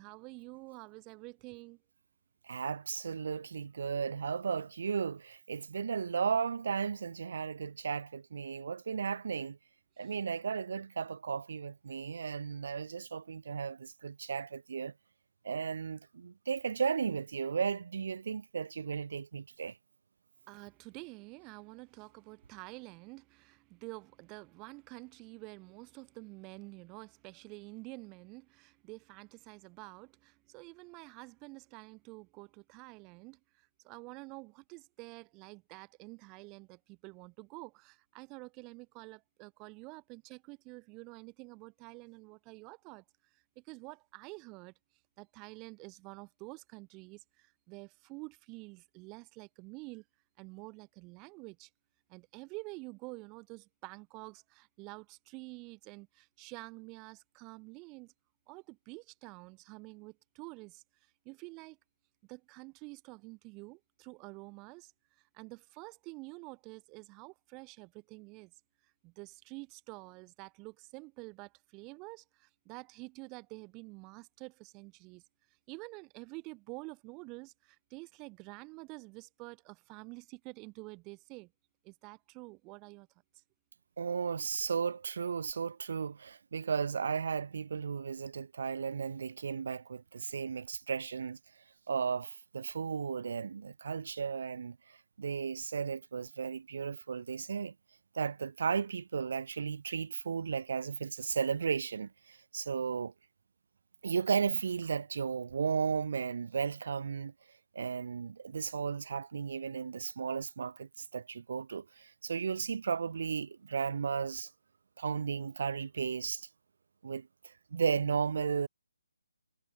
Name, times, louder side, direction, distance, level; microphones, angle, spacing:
voice 1, 0.0-1.8 10.0-10.1 20.5-43.0 43.3-44.7 45.2-50.0 50.4-51.7 52.1-58.1 58.5-60.8 61.2-61.8 62.3-68.5 69.0-75.2 75.7-81.5 81.8-83.1, right 27 dB, 20° right, 2.8 m, -49 dB
voice 2, 2.5-9.6 10.0-14.9 15.4-19.8 84.0-91.4 91.9-94.8 95.2-97.7 98.1-103.1 104.0-107.3 107.7-114.5 115.0-116.5 117.0-118.7, right 6 dB, 55° right, 0.7 m, -34 dB
hypercardioid pair, 155°, 0 cm